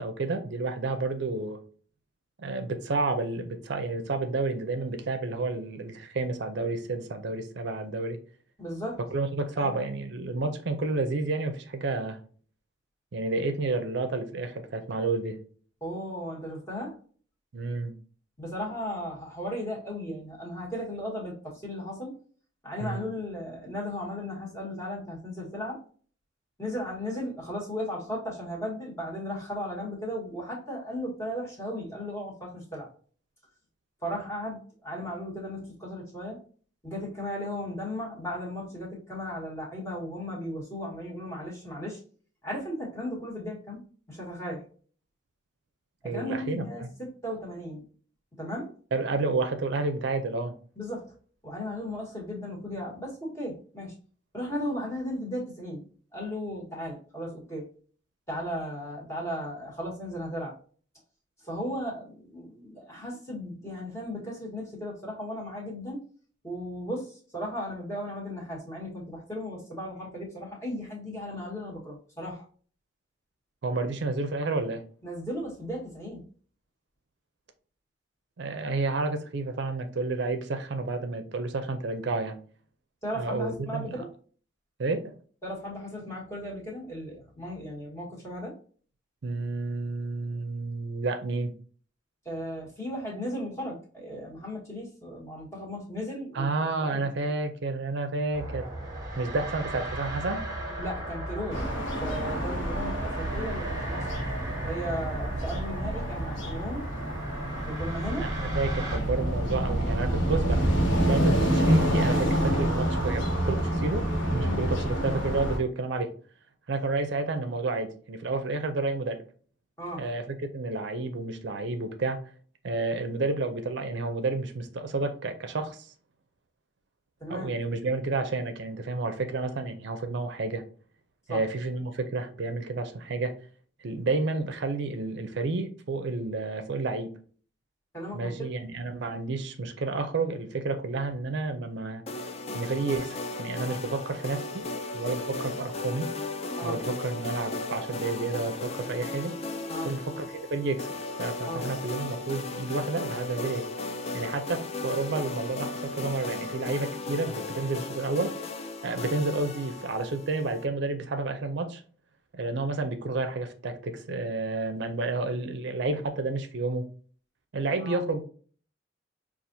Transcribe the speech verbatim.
او كده، دي لوحدها برضو آه، بتصعب ال... بتصعب يعني بتصعب الدوري. انت دايما بتلعب اللي هو الخامس على الدوري، السادس على الدوري، السابع على الدوري، بالظبط. فكل ماتشاتك صعبة. يعني الماتش كان كله لذيذ يعني، مفيش حاجة يعني ضايقتني غير اللقطة اللي في الآخر بتاعت معلول دي. اوه، انت شفتها؟ امم. بصراحه حواري ده قوي يعني. انا هحكي لك اللقطه بالتفصيل اللي حصل. علي امم. معلول آه، نده عماد النحاس، قال له تعالى انت هتنزل تلعب. نزل على نزل خلاص، وقف على الخط عشان هيبدل، بعدين راح خده على جنب كده، وحتى قال له بطريقه وحشه قوي، قال له اقعد خلاص مش هتلعب. فراح قعد علي معلول كده، نفسه اتكسرت شويه. جت الكاميرا عليه وهو مدمع بعد الماتش، جت الكاميرا على اللعيبه وهم بيواسوه وعمالين يقولوا معلش معلش. عارف انت الكلام ده كله في الدقيقه كام؟ مش هتخيل. الكلام ده كان في الدقيقه الأخيرة ستة وثمانين. تمام. قبل قبل وحتى الأهلي متعادل اه. بالظبط. وعلي معلول مؤثر جدا، المفروض يلعب، بس اوكي ماشي. راح نادى بعدها تاني في الدقيقه تسعين، قال له تعالى خلاص اوكي، تعالى تعالى خلاص انزل هتلعب. فهو حس ب- يعني فاهم بكسرة نفسي كده بصراحة، وأنا معاه جدا. وبص بصراحة أنا متضايق أوي من عماد النحاس، مع إني كنت بحترمه، بس بعد الحركة دي بصراحة أي حد يجي على معلول أنا بكرهه بصراحة. هو ما رضيش ينزله في الآخر ولا إيه؟ نزله بس في الدقيقة تسعين. آه، هي حركة سخيفة فعلا إنك تقول للعيب سخن وبعد ما تقول له سخن ترجعه يعني. تعرف حد أو حصلت معاه قبل كده؟ إيه؟ تعرف حد حصلت معاه الكورة دي قبل كده؟ ال- من- يعني موقف شبه ده. مم... لا مين؟ آه في واحد نزل وخرج، آه محمد شريف مع منتخب مصر نزل وخرج في آه الدقيقة أنا تسعين. فاكر أنا فاكر. مش ده حسام ساعة حسام حسن؟ لا كان كيروش في دوري الأمم الأفريقية اللي كانت في مصر. هي في قبل النهائي كان مع الكاميرون وكنا هنا. أنا فاكر كان بره الموضوع أوي يعني. أنا كنت بص بقى برضه مش دي أنا فاكر فاكر الماتش كويس، كنت تفاصيله مش كل تفاصيله، فاكر اللقطة دي والكلام عليه. أنا كان رأيي ساعتها إن الموضوع عادي يعني، في الأول وفي الآخر ده رأي مدرب. اه آه، فكرة إن لعيب ومش لعيب وبتاع، آه، المدرب لو بيطلع يعني، هو مدرب مش مستقصدك ك- كشخص، أو تمام. يعني ومش بيعمل كده عشانك يعني. أنت فاهم هو الفكرة مثلا يعني، هو في دماغه حاجة، آه، صح. في في دماغه فكرة بيعمل كده عشان حاجة. ال- دايما خلي ال- الفريق فوق ال- فوق اللعيب. كلامك ماشي منطقي. يعني، أنا ما عنديش مشكلة أخرج، الفكرة كلها إن أنا ما ما- إن فريقي يكسب يعني. أنا مش بفكر في نفسي ولا بفكر في أرقامي ولا اه بفكر إن أنا ألعب في عشر دقايق زيادة ولا بفكر في أي حاجة. كل اه بفكر في إن فريقي يكسب. ف- ف- اه فاحنا كلنا المفروض إيد واحدة لحد ما الفريق يكسب. يعني حتى في أوروبا الموضوع ده حصل كذا مرة يعني، في لعيبة كتيرة بتنزل الشوط الأول، آه، بتنزل قصدي في- على شوط تاني، وبعد كده المدرب بيسحبها في آخر الماتش، آه، لأن هو مثلا بيكون غير حاجة في التاكتكس. آه، ما- ما- اللعيب حتى ده مش في يومه، اللعيب اه بيخرج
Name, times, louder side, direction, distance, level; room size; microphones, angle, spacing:
voice 1, 0.0-1.6 2.4-8.2 9.1-12.2 13.1-15.4 17.5-17.9 22.8-23.0 46.0-46.9 48.9-50.5 73.6-74.8 78.4-82.4 83.2-84.0 84.8-85.1 89.2-91.5 96.3-98.7 99.2-100.4 108.2-110.6 111.0-114.1 114.3-116.1 116.7-119.2 120.0-122.2 122.6-125.9 127.3-130.6 131.3-133.3 133.8-137.1 138.1-142.0 142.5-144.7 144.9-146.1 146.6-149.3 149.8-150.9 151.2-158.3 158.8-161.8 162.3-166.9 167.5-168.2, right 3 dB, 60° right, 0.5 m, -30 dB
voice 2, 8.6-9.0 9.6-9.7 15.8-17.0 18.4-22.1 22.6-25.8 26.6-32.9 34.0-36.4 36.8-42.0 42.4-44.7 46.0-47.8 48.4-48.7 50.8-51.1 51.4-54.0 54.3-57.7 58.3-60.5 61.4-66.0 66.4-72.5 75.0-76.2 83.0-84.1 85.4-88.6 92.2-96.5 96.8-97.1 100.8-101.7 102.0-104.1 104.6-106.9 107.6-108.3 114.4-114.6 119.8-120.1 127.2-127.5 131.3-131.4 137.9-138.3 146.6-146.8 149.7-150.0 151.4-151.7 167.8-168.0, equal, 15° left, 1.4 m, -36 dB
sound 1, 98.3-109.0, right 1 dB, 20° right, 1.1 m, -37 dB
sound 2, 101.5-115.6, right 1 dB, 75° left, 1.1 m, -27 dB
sound 3, 142.1-160.6, left 2 dB, 30° left, 0.3 m, -36 dB
5.7 x 2.4 x 2.6 m
head